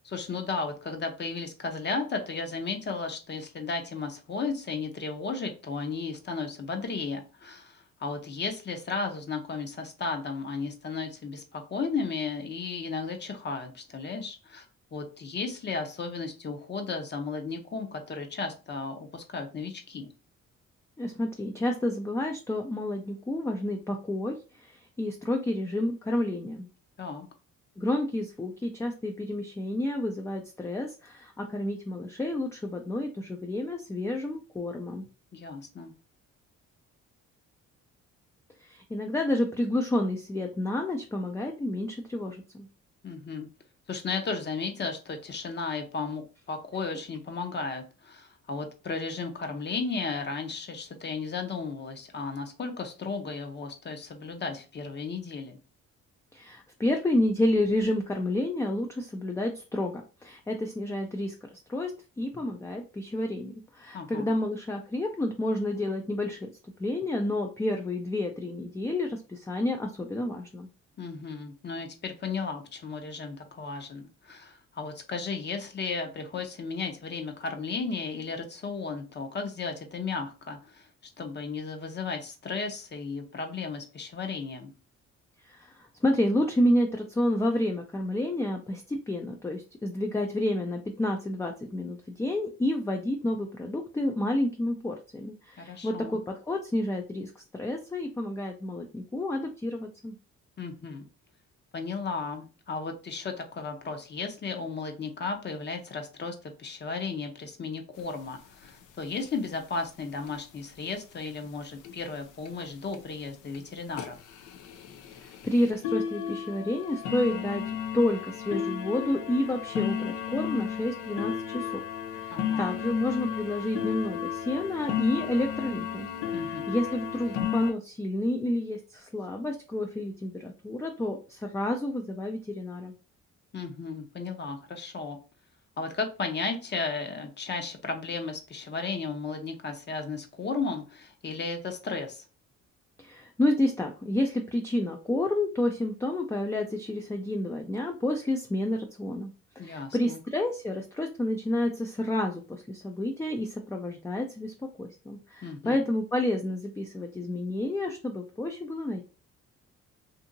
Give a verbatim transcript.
Слушай, ну да, вот когда появились козлята, то я заметила, что если дать им освоиться и не тревожить, то они становятся бодрее. А вот если сразу знакомить со стадом, они становятся беспокойными и иногда чихают, представляешь? Вот есть ли особенности ухода за молодняком, которые часто упускают новички? Э, Смотри, часто забывают, что молодняку важны покой и строгий режим кормления. Так. Громкие звуки и частые перемещения вызывают стресс, а кормить малышей лучше в одно и то же время свежим кормом. Ясно. Иногда даже приглушенный свет на ночь помогает им меньше тревожиться. Мгм. Слушай, ну я тоже заметила, что тишина и помо- покой очень помогают. А вот про режим кормления раньше что-то я не задумывалась. А насколько строго его стоит соблюдать в первые недели? В первые недели режим кормления лучше соблюдать строго. Это снижает риск расстройств и помогает пищеварению. Ага. Когда малыши окрепнут, можно делать небольшие отступления, но первые две-три недели расписание особенно важно. Мгм. Ну, я теперь поняла, почему режим так важен. А вот скажи, если приходится менять время кормления или рацион, то как сделать это мягко, чтобы не за- вызывать стресс и проблемы с пищеварением? Смотри, лучше менять рацион во время кормления постепенно, то есть сдвигать время на пятнадцать-двадцать минут в день и вводить новые продукты маленькими порциями. Вот Хорошо. такой подход снижает риск стресса и помогает молодняку адаптироваться. Мгм. Поняла. А вот еще такой вопрос. Если у молодняка появляется расстройство пищеварения при смене корма, то есть ли безопасные домашние средства или, может, первая помощь до приезда ветеринара? При расстройстве пищеварения стоит дать только свежую воду и вообще убрать корм на шесть-двенадцать часов. Ага. Также можно предложить немного сена и электролиты. Мгм. Если вдруг понос сильный или есть слабость, кровь или температура, то сразу вызывай ветеринара. Мгм. Поняла, хорошо. А вот как понять, э, чаще проблемы с пищеварением у молодняка связаны с кормом или это стресс? Ну, здесь так. Если причина корм, то симптомы появляются через один-два дня после смены рациона. При Ясно. стрессе расстройство начинается сразу после события и сопровождается беспокойством. Мгм. Поэтому полезно записывать изменения, чтобы проще было найти.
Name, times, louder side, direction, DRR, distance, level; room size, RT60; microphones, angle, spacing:
voice 1, 0.0-14.7 14.9-20.1 27.0-27.3 35.3-35.9 43.0-43.5 43.9-55.6 63.9-64.3 71.0-80.9 81.2-84.7 95.6-96.2 100.6-101.1 101.7-114.2 122.3-122.7 126.3-126.7 133.5-135.2 135.8-142.2 149.6-150.2 155.4-155.8, left 4 dB, 35° left, 5 dB, 0.7 m, -34 dB
voice 2, 21.0-26.7 27.8-35.1 38.6-42.7 56.3-61.3 61.7-66.5 66.8-70.7 85.4-100.2 115.1-117.6 117.9-121.8 122.2-126.1 126.4-132.9 143.0-159.0, left 1 dB, 10° left, 2 dB, 0.3 m, -30 dB
sound 1, 108.0-108.1 108.4-108.5 108.6-108.8 109.2-109.5 110.3-110.4 110.9-111.0 111.4-111.5 111.8-111.9 112.5-112.6 112.9-113.1 113.5-113.6 113.9-127.7, left 9 dB, 85° left, 0.5 m, -34 dB
2.7 x 2.7 x 2.5 m, 0.34 s
cardioid pair, 90°, 30 cm